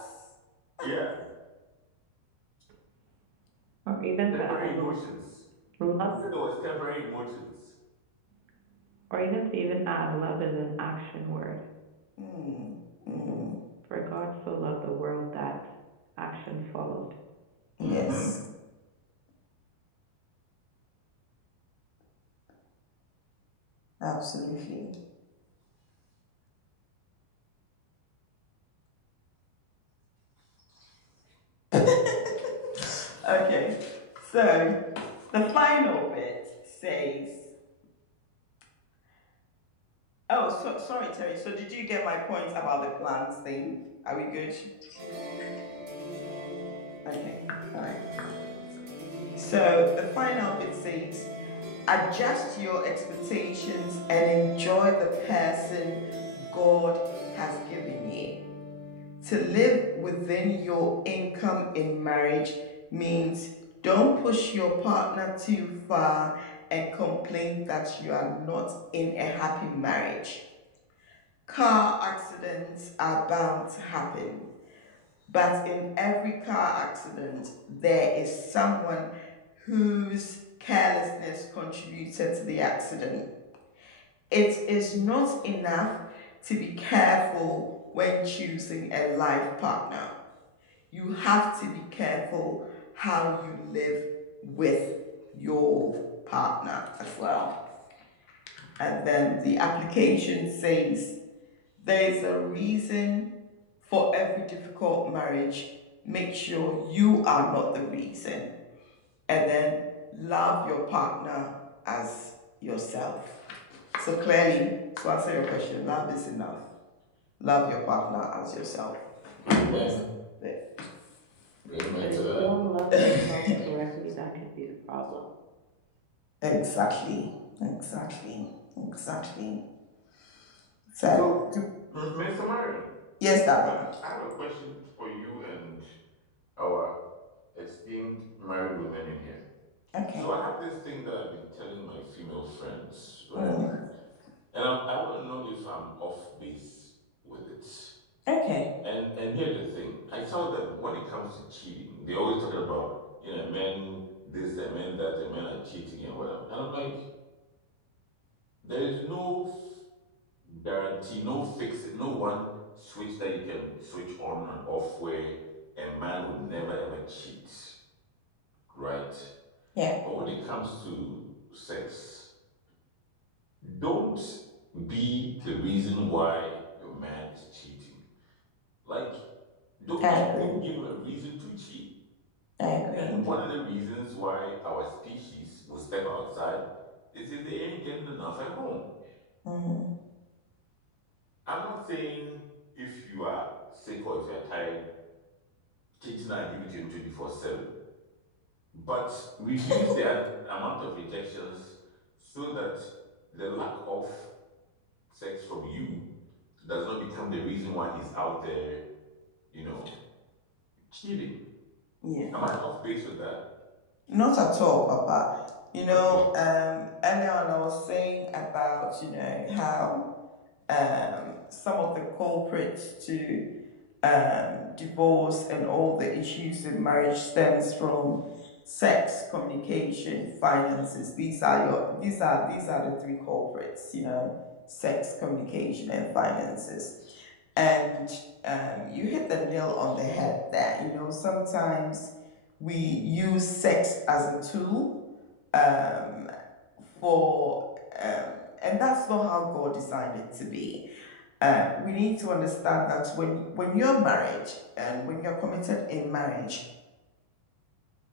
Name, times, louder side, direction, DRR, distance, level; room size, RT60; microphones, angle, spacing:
voice 1, 0.8-1.2 4.3-5.2 6.2-7.5 17.8-18.3 119.4-120.0 121.7-122.5 131.1-131.3 131.9-132.9 133.6-136.0 136.6-136.9 137.5-139.4 140.1-143.5 144.5-146.9 147.2-147.9 148.8-152.9 153.2-154.0 154.2-157.0 158.6-159.8 160.4-162.5 162.8-165.3 165.7-167.7 168.7-169.3 170.0-171.2 171.5-172.3 173.6-174.4 174.7-177.9 178.8-179.2 179.8-181.8 182.9-186.6 187.1-188.8 191.4-192.4 192.7-193.4 193.7-194.8 196.0-197.6 198.7-200.2 200.4-201.7 202.2-202.9 203.3-204.2 205.1-206.0 206.6-208.8 209.5-209.9 210.9-211.3 212.3-213.4 215.9-216.2, right 1 dB, 70° left, -11 dB, 1.3 m, -34 dB
voice 2, 3.9-4.9 5.8-6.1 9.1-11.6 13.9-15.5 16.2-17.0 122.0-125.2, right 5 dB, 90° right, 2 dB, 2.7 m, -31 dB
voice 3, 12.2-12.7 13.0-13.6 17.8-18.1 24.0-24.9 31.7-34.0 34.2-35.1 35.3-36.3 36.8-37.3 40.3-43.8 44.1-44.6 47.1-47.3 47.7-47.9 48.2-48.3 49.4-51.6 51.9-56.0 56.5-56.9 57.3-58.3 59.2-62.5 62.9-63.5 63.8-68.6 68.9-70.4 71.5-74.4 75.3-79.3 79.6-83.2 83.8-84.0 84.3-87.6 87.9-90.1 90.9-92.6 93.0-94.0 94.4-94.8 95.3-95.9 96.3-97.6 98.8-101.0 101.8-103.3 103.9-105.6 106.1-108.5 109.3-109.8 110.1-111.5 111.9-112.1 112.6-114.7 115.0-116.6 117.4-119.0 119.2-119.6 120.4-120.9 122.9-123.6 126.4-127.3 127.6-128.5 128.8-129.6 131.0-131.3 133.2-133.8 139.9-140.3 143.4-143.8 148.3-148.7 169.8-169.9 180.0-180.6 182.6-183.2 189.5-189.9 199.6-199.8 212.0-212.3 214.1-215.2 215.7-220.0 220.7-221.3 221.7-223.4 224.0-228.2 228.7-234.3 234.8-242.0 242.6-244.9 245.5-246.4 247.0-247.6 247.9-248.4 248.6-256.7, left 4 dB, 85° left, 1 dB, 2.6 m, -27 dB
sound 1, 44.9-61.6, equal, 60° right, 2.5 m, -39 dB
6.5 x 2.6 x 2.2 m, 1.1 s
omnidirectional pair, 4.6 m